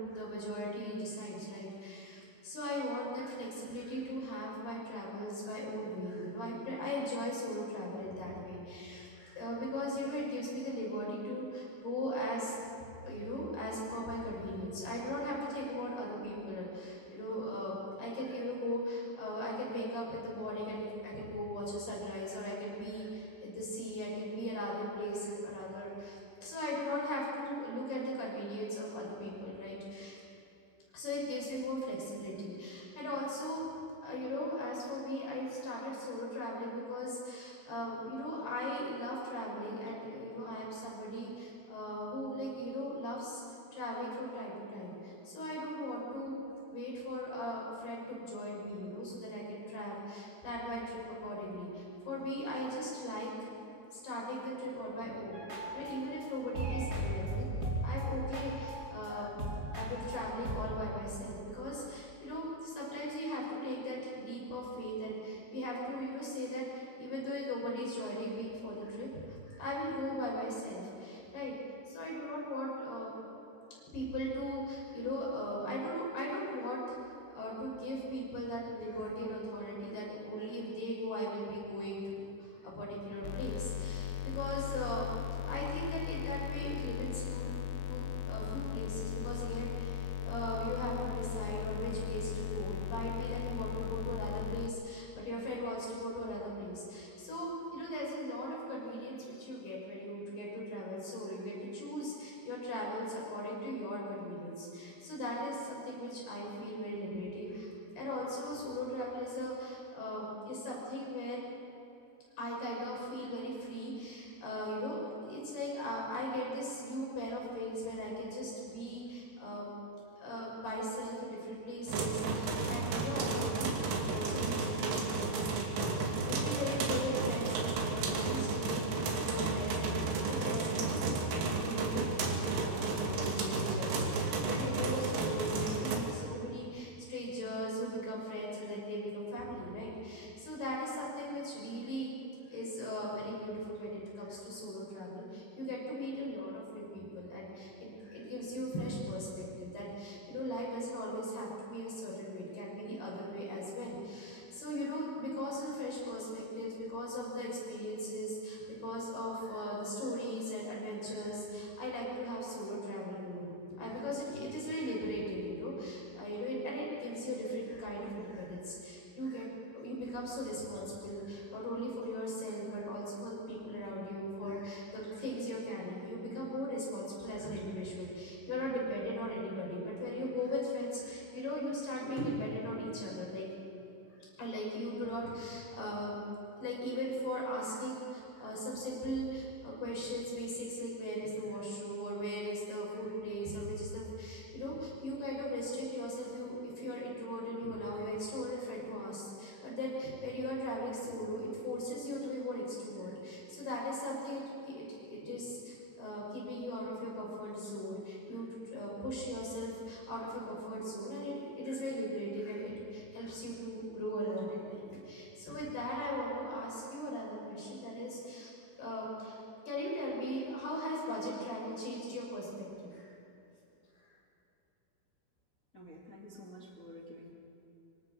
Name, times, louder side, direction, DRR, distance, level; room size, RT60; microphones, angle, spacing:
voice 1, 0.0-30.2 30.9-33.6 34.0-43.4 43.7-46.3 46.7-53.5 53.9-57.5 57.8-59.3 59.7-71.5 71.9-73.1 73.9-77.0 77.3-85.1 85.5-87.5 87.9-107.7 108.0-111.4 112.4-119.7 120.2-142.1 142.5-169.5 169.7-183.5 184.4-186.2 186.6-218.5 218.8-219.4 219.7-223.1, equal, 55° left, -3 dB, 7.9 m, -39 dB
sound 1, 55.3-56.2 56.5-60.9, right 1 dB, 20° right, 5.2 m, -37 dB
sound 2, 83.2-94.7, left 11 dB, 80° left, 3.0 m, -38 dB
sound 3, 121.9-136.0, right 3 dB, 80° right, 5.1 m, -33 dB
voice 2, 225.7-227.3, equal, 30° left, -2 dB, 1.6 m, -50 dB
25.5 x 25.0 x 6.7 m, 2.9 s
omnidirectional pair, 5.6 m